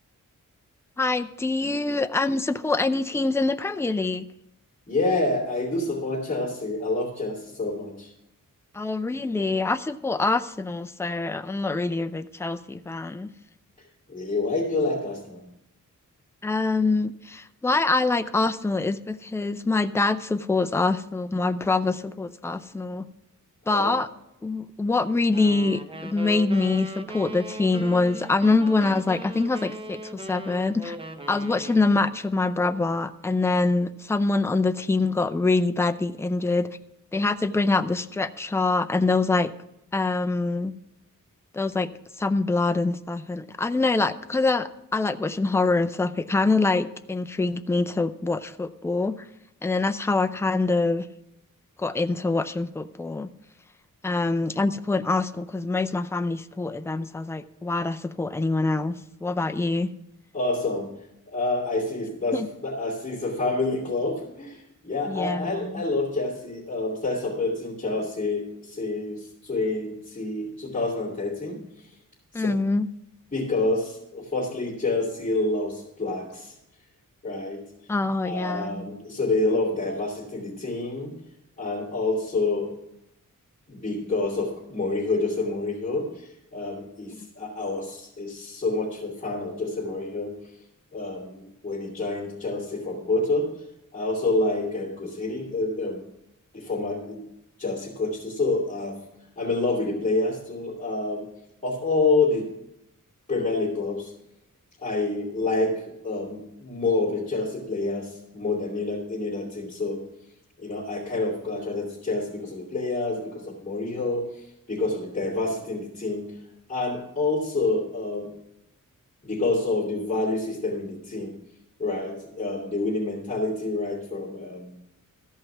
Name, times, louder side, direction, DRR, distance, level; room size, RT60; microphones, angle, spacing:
voice 1, 1.0-4.3 8.7-13.3 16.4-23.1 23.7-24.1 24.4-31.0 31.3-36.7 37.1-39.5 39.9-40.7 41.5-41.9 42.2-49.1 49.6-51.1 51.8-53.3 54.0-59.9 62.3-62.5 65.1-65.8 72.3-72.9 77.9-79.0 87.1-87.3, left 3 dB, 10° left, 11 dB, 0.4 m, -25 dB
voice 2, 4.9-8.1 14.1-15.4 23.7-23.9 60.3-60.9 61.3-71.6 72.3-72.5 73.3-76.5 77.2-77.6 78.2-81.1 81.6-82.7 83.7-90.3 90.9-93.5 93.9-96.0 96.5-97.2 97.6-99.0 99.4-101.3 101.6-102.5 103.3-104.1 104.8-110.0 110.6-116.3 116.7-118.3 119.2-121.3 121.8-124.7, left 2 dB, 25° left, -9 dB, 2.6 m, -28 dB
sound 1, 25.3-32.1, right 1 dB, 15° right, 0.7 m, -38 dB
13.5 x 5.6 x 5.9 m, 0.83 s
wide cardioid pair, 120°, 33 cm